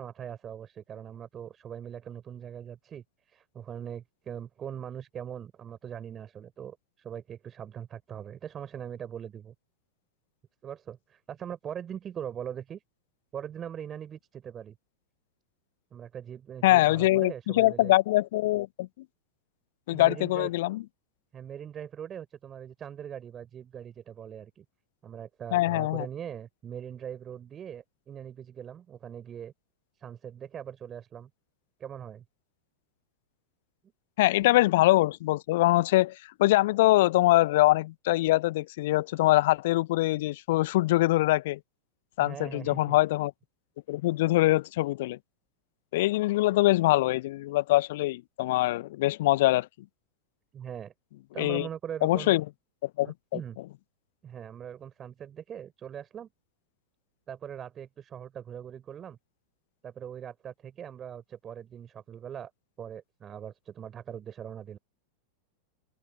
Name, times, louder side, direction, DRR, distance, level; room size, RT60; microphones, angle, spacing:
voice 1, 0.0-9.5 10.6-12.8 13.3-14.7 15.9-17.9 19.9-20.5 21.3-24.6 25.0-29.5 30.0-31.3 31.8-32.2 42.2-43.0 50.5-50.9 51.3-52.4 53.0-53.6 54.2-56.3 57.3-59.2 59.8-62.5 62.8-64.8, right 9 dB, 25° right, 5.1 m, -41 dB
voice 2, 16.6-18.9 19.9-20.8 25.5-26.1 34.2-41.6 42.2-43.3 43.9-45.2 45.9-49.7 51.4-51.7 52.0-52.4 53.0-53.1, left 17 dB, 55° left, 1.1 m, -23 dB
open air
figure-of-eight pair, 90°, 0 cm